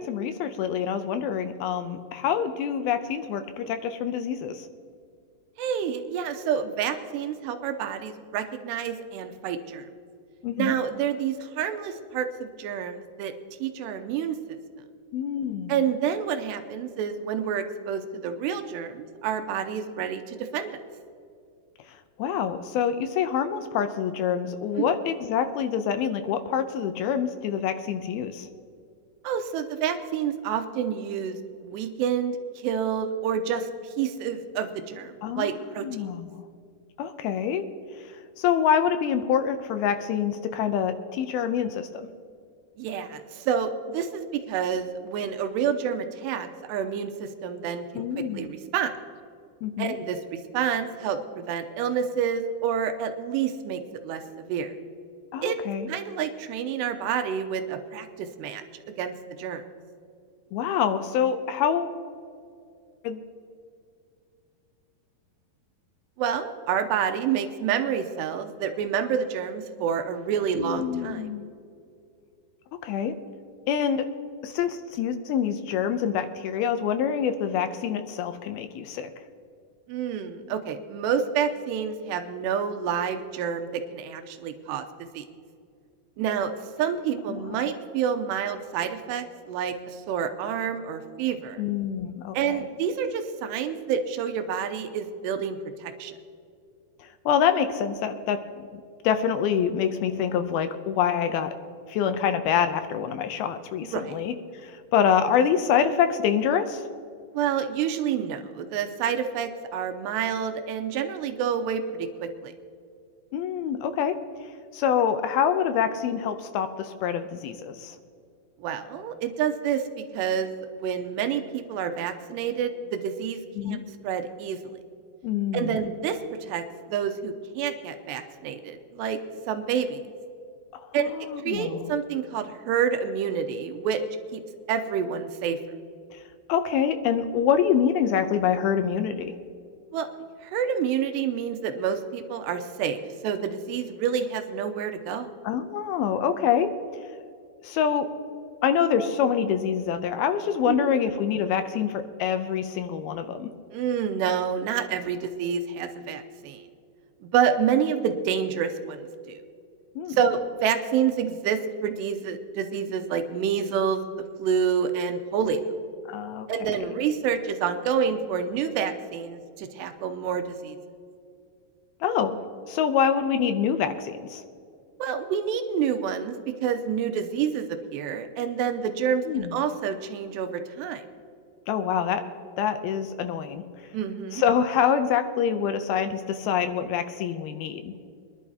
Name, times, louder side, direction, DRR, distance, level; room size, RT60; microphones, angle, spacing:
voice 1, 0.0-4.7 10.4-10.7 15.1-15.8 22.2-28.5 35.2-36.4 37.0-37.7 38.0-42.1 48.0-48.5 49.6-49.9 55.3-55.9 60.5-62.0 63.0-63.2 70.6-71.5 72.8-73.2 73.7-74.1 74.4-79.1 87.3-87.7 91.6-92.6 97.0-98.4 99.0-101.5 101.9-106.9 113.3-114.2 114.7-118.0 123.6-123.8 125.2-125.8 130.9-131.9 136.1-136.2 136.5-139.3 145.4-146.7 147.6-148.1 148.6-153.5 160.0-160.2 166.1-166.5 166.7-166.8 172.0-172.4 172.7-174.4 179.3-179.5 181.7-182.2 182.6-183.6 184.3-187.9, left 8 dB, 80° left, 9 dB, 2.3 m, -26 dB
voice 2, 5.6-9.9 10.6-13.3 13.6-14.4 15.7-20.8 24.8-24.9 29.2-35.9 42.8-48.1 48.3-48.9 49.8-54.8 55.4-55.6 55.9-59.6 66.2-71.3 79.9-85.2 86.2-86.5 86.8-91.7 92.3-96.1 103.8-104.2 107.3-112.5 118.6-119.8 120.1-123.4 123.7-123.8 124.0-124.8 125.5-129.2 129.5-130.1 130.9-131.1 131.4-134.0 134.3-134.4 134.7-135.6 139.9-140.1 140.4-145.3 150.7-151.0 153.7-156.6 157.2-159.4 160.1-164.0 164.4-165.6 166.5-170.8 175.0-176.3 176.6-181.0 183.9-184.4, right 7 dB, 85° right, 7 dB, 2.9 m, -28 dB
24.5 x 11.0 x 2.8 m, 2.4 s
omnidirectional pair, 4.8 m